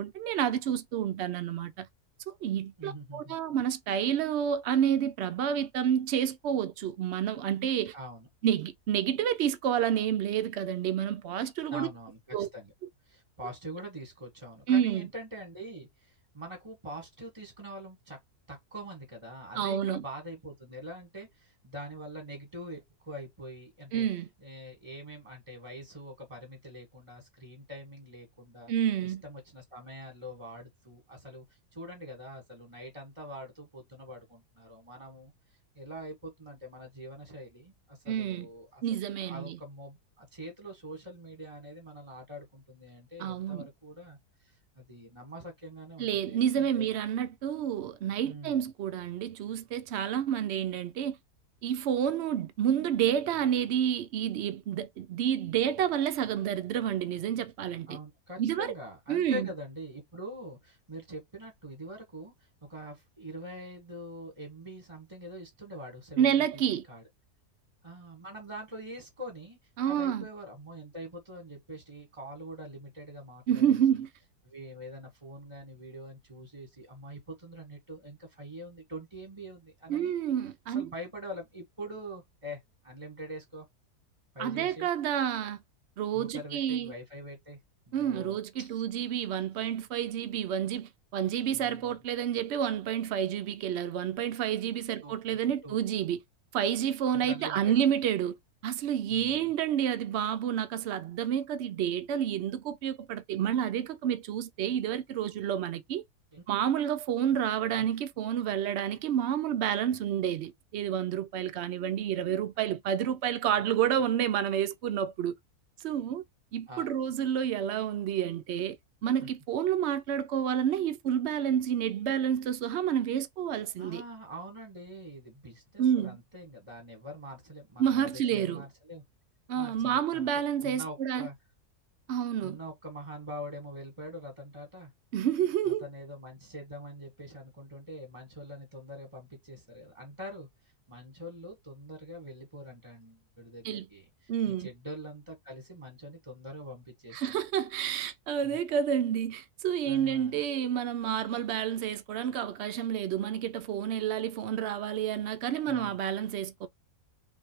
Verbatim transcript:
ఉంటే నేనది చూస్తూ ఉంటాననమాట. సో, ఇట్లా హుహుహు. కూడా మన స్టైలు అనేది ప్రభావితం చేసుకోవచ్చు. మనం అంటే అవును. నెగి నెగెటివే తీసుకోవాలని ఏం లేదు కదండీ. మనం పాజిటివ్‌లు గూడా అవునవును. ఖచ్చితంగా. తీసుకోవచ్చు. పాజిటివ్ గూడా తీసుకోవచ్చు. అవును. కానీ హ్మ్. ఏంటంటే అండి, మనకు పాజిటివ్ తీసుకునే వాళ్ళు చ తక్కువ మంది కదా! అదే ఇక్కడ అవును. బాధైపోతుంది. ఎలా అంటే దానివల్ల నెగెటివ్ ఎక్కువైపోయి అంటే హ్మ్. ఏ ఏమేం అంటే వయసు ఒక పరిమితి లేకుండా, స్క్రీన్ టైమింగ్ లేకుండా, హ్మ్. ఇష్టమొచ్చిన సమయాల్లో వాడుతూ అసలు చూడండి గదా! అసలు నైటంతా వాడుతూ పొద్దున పడుకుంటున్నారు. మనము ఎలా అయిపోతుందంటే మన జీవన శైలి అసలు, హ్మ్. అసలు నిజమే అండి. అదొక మొబ్ ఆ చేతిలో సోషల్ మీడియా అనేది మనల్ని ఆటాడుకుంటుంది అంటే అవును. ఎంతవరకు కూడా అది నమ్మశక్యంగానే లేదు. ఉంటుంది. నిజమే ఎందుకంటే మీరన్నట్టు నైట్ హ్మ్. టైమ్స్ కూడా అండి చూస్తే చాలామందేంటంటే, ఈ ఫోను ముందు డేటా అనేది ఇది ద ది డేటా వల్లే సగం దరిద్రం అండి నిజం చెప్పాలంటే. అవును. ఇదివర ఖచ్చితంగా. అంతే హ్మ్. గదండీ! ఇప్పుడు మీరు చెప్పినట్టు ఇదివరకు ఒక ఫ్ ఇరవై ఐదు ఎంబీ సంథింగ్ ఏదో ఇస్తుండేవాడు సెవెంటీ నెలకి. PP card. ఆ! మనం దాంట్లో యేసుకొని ఆ! అదయిపోయేవారు. అమ్మో! ఎంత అయిపోతదని జెప్పేసి కాల్ గూడా లిమిటెడ్‌గా మాట్లాడేసి, వే ఏదైనా ఫోన్ గాని, వీడియో గాని చూసేసి, అమ్మ అయిపోతుందిరా నెట్టు ఇంకా ఐదే ఉంది. ఇరవై ఎంబీయే ఉంది అనని హ్మ్. అన్ అసలు భయపడేవాళ్ళం. ఇప్పుడు ఏ అన్‌లిమిటెడ్ యేసుకో, ఫైవ్ జీ అదే యేసేయి, కదా! రూటర్ రోజుకి పెట్టేయి, వైఫై పెట్టేయి. హ్మ్. నువ్వు రోజుకి రెండు జీబీ, ఒకటి పాయింట్ ఐదు జీబీ, ఒక జీబీ ఒక జీబీ హ్మ్. సరిపోవట్లేదని జెప్పి ఒకటి పాయింట్ ఐదు జీబీకెళ్లారు. ఒకటి పాయింట్ ఐదు జీబీ టూ సరిపోవట్లేదని టూ రెండు జీబీ. ఫైవ్ జీ ఫోన్ ఇప్పుడు అయితే అన్‌లిమిటెడ్. అన్‌లిమిటెడు. అసలు హ్మ్. ఏంటండి అది బాబు! నాకసలు అర్థమే కాదు. ఈ డేటాలు ఎందుకు ఉపయోగపడతాయి? మళ్ళీ అదే కాక మీరు చూస్తే ఇదివరకు రోజుల్లో మనకి ఓకే. మామూలుగా ఫోన్ రావడానికి, ఫోన్ వెళ్ళడానికి మామూలు బ్యాలెన్స్ ఉండేది. ఇది రూ. వంద కానివ్వండి, రూ. ఇరవై, రూ. పది కార్డులు గూడా ఉన్నాయి మనం వేసుకున్నప్పుడు. సో ఇప్పుడు అవును. రోజుల్లో ఎలా ఉంది అంటే, మనకి ఫోన్‌లు మాట్లాడుకోవాలన్నా ఈ ఫుల్ బ్యాలెన్స్, ఈ నెట్ బ్యాలెన్స్‌తో సహా మనం ఆ! వేసుకోవాల్సిందే. అవునండి. ఇది బిజినెస్ హ్మ్. అదంతే ఇంగ. దాన్నెవ్వరు మార్చలేం. మన హ్యాబిట్‌ని ఏం మార్చలేరు. మార్చలేం. ఆ! మార్చలేం. మామూలు అంతే. బ్యాలెన్స్ ఉన్న ఏసుకోవడా ఒక్క అవును. ఉన్న ఒక్క మహానుభావుడేమో వెళ్ళిపోయాడు రతన్ టాటా. అతనేదో మంచి చేద్దామని జెప్పేసి అనుకుంటుంటే, మంచోళ్ళని తొందరగా పంపించేస్తారు గదా! అంటారు, మంచోళ్ళు తొందరగా వెళ్ళిపోరంట అండి చెడు ఎల్ దగ్గరికి. ఈ హ్మ్. చెడ్డోళ్ళంతా కలిసి మంచోన్ని తొందరగా పంపించేస్తారు. అదే హ్మ్. కదండీ. సో, ఆ! ఏంటంటే మనం నార్మల్ బ్యాలెన్స్ ఏసుకోవడానికి అవకాశం లేదు. మనకిట్ట ఫోనెళ్ళాలి, ఫోన్ రావాలి అన్నా కానీ మనం ఆ హ్మ్. బ్యాలెన్స్ ఏసుకో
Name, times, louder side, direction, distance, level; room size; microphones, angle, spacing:
voice 1, 0.0-1.9 2.3-7.9 8.4-11.9 12.3-12.5 14.7-15.1 19.6-20.0 23.9-24.3 28.7-29.2 38.1-38.5 38.8-39.6 43.2-43.7 46.0-51.2 51.6-58.0 58.4-58.7 59.1-59.5 66.2-66.8 69.8-70.3 73.5-74.1 79.9-80.9 84.4-85.6 86.0-86.9 87.9-96.2 96.5-98.4 98.6-106.0 106.5-115.3 115.8-116.2 116.5-118.8 119.0-124.0 125.8-126.2 127.8-128.6 129.5-131.3 132.1-132.6 135.1-135.8 143.6-143.9 144.3-144.7 147.1-156.7, right 9 dB, 65° right, 0.7 m, -29 dB
voice 2, 2.8-3.3 7.9-8.3 11.7-12.2 12.5-12.7 13.0-18.2 18.5-24.1 24.4-28.7 29.0-35.3 35.7-38.8 39.2-47.0 48.2-48.7 57.9-66.4 66.9-67.0 67.8-69.6 69.8-74.0 74.4-80.1 80.7-83.7 84.3-84.9 86.1-87.6 87.9-88.8 91.5-92.0 95.0-95.2 95.6-95.8 97.1-97.7 99.1-99.5 106.3-106.4 107.8-107.9 116.7-116.9 119.2-119.3 123.8-129.0 129.5-130.3 130.6-131.3 132.4-134.9 135.6-140.5 140.9-147.2 148.4-148.6 149.8-150.4 155.7-156.0, equal, 20° right, 1.2 m, -44 dB
3.3 x 2.7 x 4.4 m
omnidirectional pair, 1.7 m